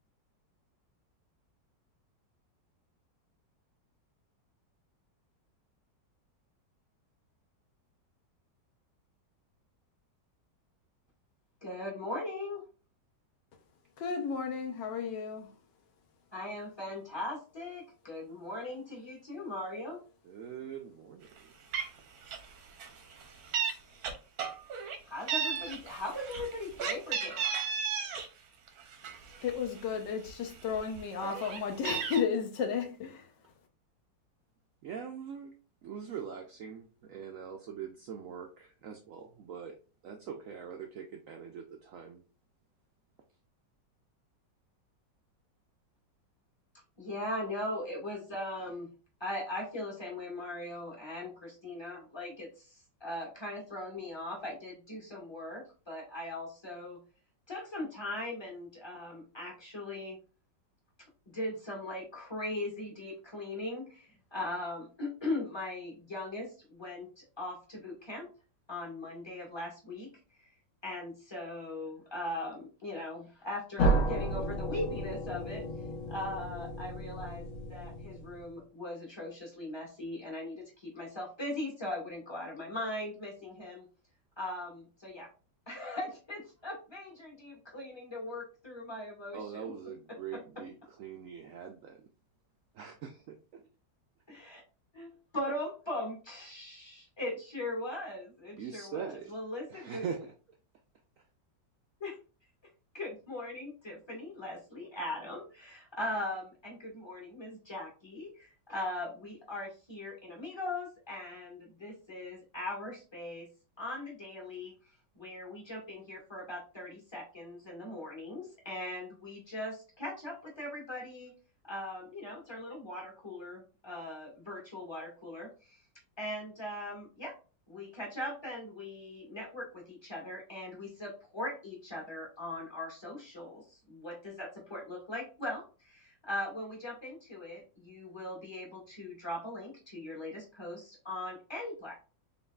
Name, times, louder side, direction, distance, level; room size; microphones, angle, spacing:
voice 1, 11.6-12.6 16.3-20.0 25.0-27.4 47.0-48.9 49.2-57.0 57.5-60.2 61.3-68.3 68.7-70.5 70.8-75.6 76.1-83.8 84.4-85.3 85.7-89.7 94.3-94.6 94.9-100.0 102.0-102.2 102.9-113.5 113.8-114.7 115.1-121.3 121.6-125.8 126.2-127.3 127.7-141.9, left 1 dB, 15° left, 1.3 m, -40 dB
voice 2, 14.0-15.5 29.4-33.3, left 6 dB, 75° left, 1.4 m, -33 dB
voice 3, 20.2-21.5 34.8-35.5 35.8-39.8 40.0-42.2 89.3-92.1 92.7-93.6 98.6-99.4 99.7-100.6 101.2-101.3, right 7 dB, 90° right, 0.7 m, -43 dB
Meow, 21.4-21.5 21.7-22.0 22.3-22.5 22.8-23.7 24.0-25.0 25.3-28.3 28.7-29.8 30.3-30.4 30.7-32.2, right 7 dB, 65° right, 1.0 m, -34 dB
sound 1, 73.8-78.5, right 1 dB, 60° left, 1.1 m, -32 dB
4.0 x 3.8 x 2.3 m
omnidirectional pair, 2.0 m